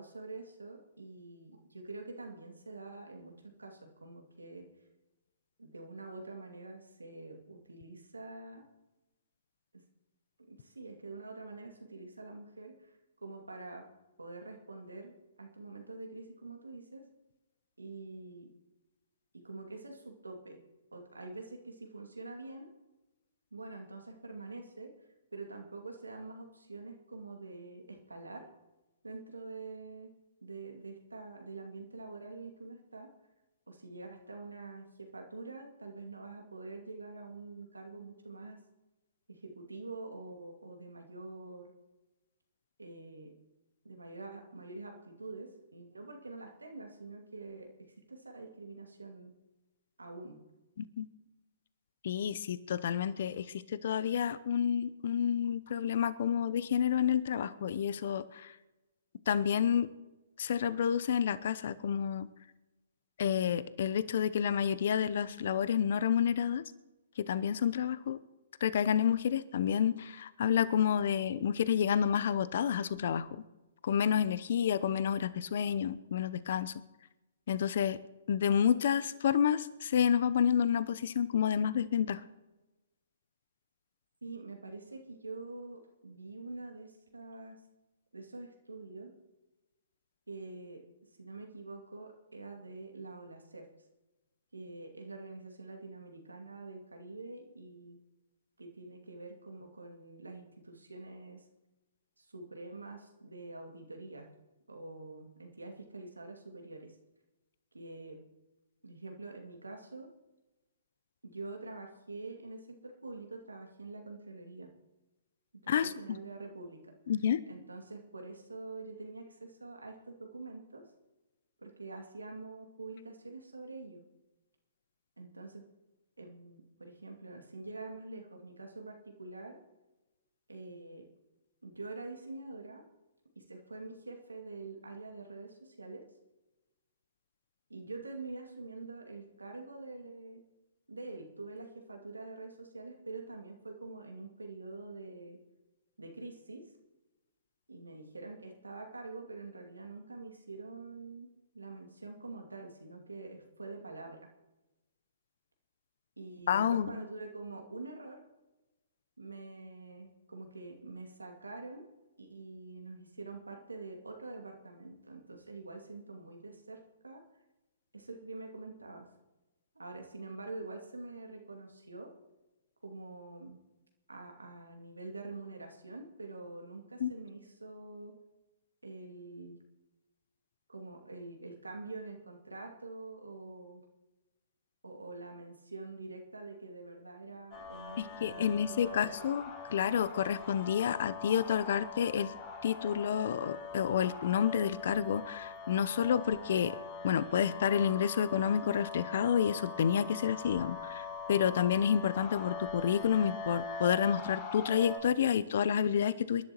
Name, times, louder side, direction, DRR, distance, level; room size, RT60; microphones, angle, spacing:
voice 1, 0.0-3.3 3.6-4.7 5.6-8.7 9.7-9.8 10.5-13.9 14.2-17.0 17.8-18.5 19.3-20.6 20.9-22.7 23.5-24.9 25.3-28.5 29.0-30.1 30.4-33.1 33.7-38.6 39.3-41.7 42.8-43.3 43.8-49.3 50.0-50.4 84.2-87.6 88.1-89.1 90.3-90.8 91.2-93.7 94.5-98.0 98.6-101.4 102.2-104.3 104.7-107.0 107.7-108.2 108.8-110.1 111.2-114.7 115.6-117.0 117.5-120.9 121.6-124.0 125.2-125.6 126.2-129.6 130.5-131.1 131.6-132.8 133.4-136.0 137.7-140.4 140.9-145.4 146.0-146.7 147.7-154.2 156.2-158.2 159.2-161.8 162.2-167.2 167.9-169.1 169.7-172.1 172.8-173.6 174.1-178.1 178.8-179.6 180.7-183.8 184.8-189.3, right 3 dB, 90° right, 2 dB, 2.3 m, -46 dB
voice 2, 52.0-53.5 53.8-58.5 59.3-59.9 60.4-62.3 63.2-66.6 67.2-68.2 68.6-73.4 73.8-76.7 77.5-78.0 78.3-82.2 115.7-115.9 117.1-117.4 156.5-156.9 177.0-177.1 188.0-192.3 192.6-196.8 197.0-206.5, left 8 dB, 60° left, 15 dB, 0.7 m, -29 dB
sound 1, 187.5-205.0, left 4 dB, 40° left, 2.7 m, -43 dB
28.5 x 11.5 x 3.0 m, 1.1 s
figure-of-eight pair, 125°, 0 cm